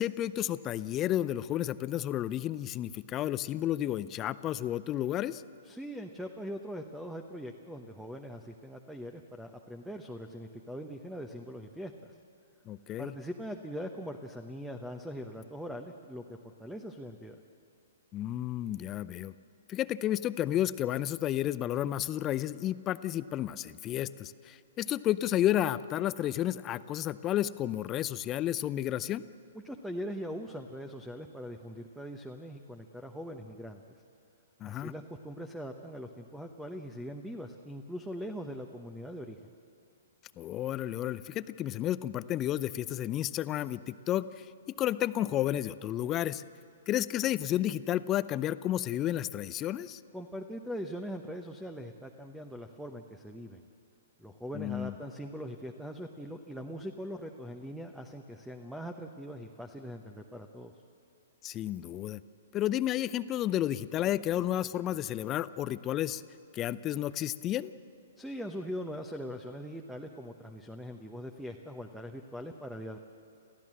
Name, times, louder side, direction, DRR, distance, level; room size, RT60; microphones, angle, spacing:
voice 1, 0.0-5.4 12.7-13.1 18.1-19.3 19.7-29.2 34.6-34.9 40.4-44.5 44.8-46.4 46.9-50.0 54.5-54.9 61.4-62.2 62.5-66.2 66.5-67.7, left 12 dB, 25° left, 16 dB, 0.6 m, -31 dB
voice 2, 5.6-12.2 13.0-17.4 29.6-34.0 34.6-39.5 50.1-53.6 54.2-60.7 68.2-73.0, equal, 5° right, 5 dB, 1.0 m, -41 dB
28.0 x 15.0 x 7.6 m, 2.6 s
figure-of-eight pair, 120°, 0 cm